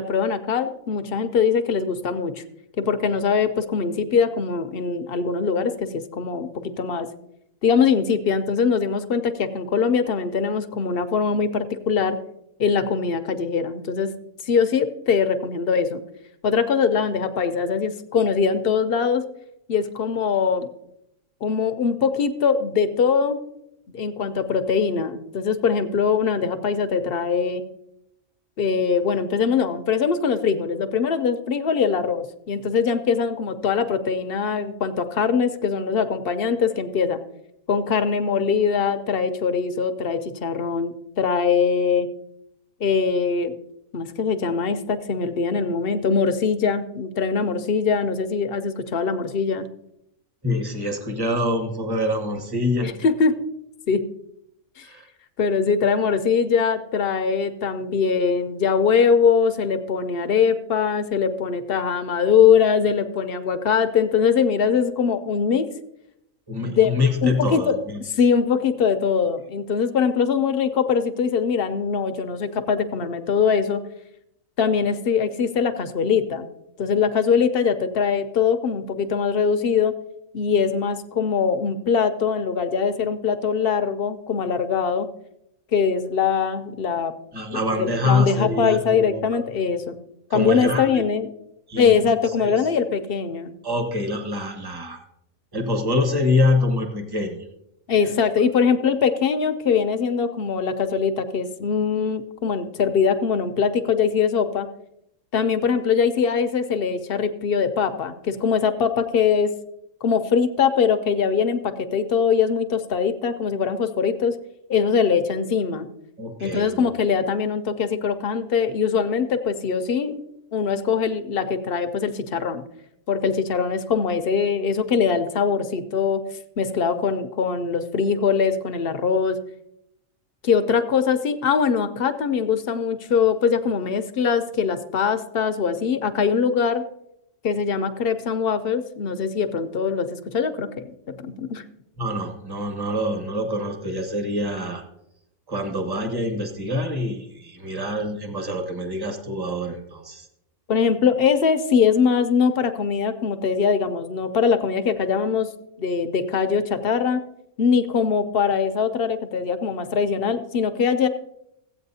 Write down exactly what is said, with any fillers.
prueban acá, mucha gente dice que les gusta mucho, que porque no sabe pues como insípida, como en algunos lugares que sí es como un poquito más, digamos, insípida. Entonces nos dimos cuenta que acá en Colombia también tenemos como una forma muy particular en la comida callejera. Entonces sí o sí te recomiendo eso. Otra cosa es la bandeja paisa, esa sí es conocida en todos lados y es como, como un poquito de todo en cuanto a proteína. Entonces, por ejemplo, una bandeja paisa te trae... Eh, bueno, empecemos, no, empecemos con los frijoles. Lo primero es el frijol y el arroz. Y entonces ya empiezan como toda la proteína en cuanto a carnes, que son los acompañantes, que empieza con carne molida, trae chorizo, trae chicharrón, trae, eh, ¿cómo es que se llama esta? Que se me olvida en el momento, morcilla, trae una morcilla, no sé si has escuchado la morcilla. Sí, sí, he escuchado un poco de la morcilla. Sí. Pero sí trae morcilla, trae también ya huevo, se le pone arepa, se le pone tajada madura, se le pone aguacate. Entonces, si miras, es como un mix Un, mi- un de mix de un todo. poquito, sí, un poquito de todo. Entonces, por ejemplo, eso es muy rico, pero si tú dices, mira, no, yo no soy capaz de comerme todo eso, también esti- existe la cazuelita. Entonces, la cazuelita ya te trae todo como un poquito más reducido y es más como un plato, en lugar ya de ser un plato largo, como alargado, que es la, la, La, la el- la bandeja bandeja sería paisa como, directamente, eso. como Cambio en el esta grande viene, y eh, exacto, como el grande y entonces, el pequeño. ok, la, la, la- el pozuelo sería como el pequeño. Exacto, y por ejemplo el pequeño que viene siendo como la cazuelita, que es mm, como en- servida como en un platico ya así de sopa, también por ejemplo ya así a ese se le echa ripio de papa, que es como esa papa que es como frita, pero que ya viene en paquete y todo y es muy tostadita, como si fueran fosforitos, eso se le echa encima. Ok, Entonces como que le da también un toque así crocante y usualmente pues sí o sí uno escoge el- la que trae pues el chicharrón, porque el chicharrón es como ese, eso que le da el saborcito mezclado con, con los frijoles, con el arroz. ¿Qué otra cosa así? Ah, bueno, acá también gusta mucho, pues ya como mezclas, que las pastas o así. Acá hay un lugar que se llama Crepes and Waffles. No sé si de pronto lo has escuchado, yo creo que de pronto no. no, no, no, no lo, no lo conozco, ya sería cuando vaya a investigar y, y mirar en base a lo que me digas tú ahora entonces. Por ejemplo, ese sí es más no para comida, como te decía, digamos, no para la comida que acá llamamos de, de calle o chatarra, ni como para esa otra área que te decía como más tradicional, sino que allá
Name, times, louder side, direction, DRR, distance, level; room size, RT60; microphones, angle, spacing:
voice 1, 0.0-2.4 2.8-7.1 7.6-12.2 12.6-14.1 14.4-16.0 16.4-19.2 19.7-20.7 21.4-23.4 23.9-27.6 28.6-37.2 37.7-42.1 42.8-43.5 43.9-49.7 52.8-53.3 53.9-54.1 54.8-54.9 55.4-65.7 66.6-66.9 67.2-67.7 68.2-73.8 74.6-76.5 76.8-80.0 80.3-85.1 85.7-87.1 87.5-89.9 90.3-91.3 91.8-93.5 97.9-104.7 105.3-109.5 110.0-114.4 114.7-115.9 116.4-120.2 120.5-122.6 123.1-126.2 126.6-129.4 130.4-136.8 137.4-140.7 141.1-141.6 150.7-155.5 155.8-157.2 157.6-161.1, left 6 dB, 55° left, 10 dB, 0.7 m, -22 dB
voice 2, 50.4-52.9 54.8-55.1 66.5-68.1 87.3-89.4 90.3-91.0 91.7-92.6 93.6-95.0 95.5-97.5 98.0-98.1 116.2-116.9 142.0-144.8 145.5-150.3, left 2 dB, 20° right, 4 dB, 1.1 m, -25 dB
15.5 x 8.4 x 2.7 m, 0.80 s
omnidirectional pair, 1.4 m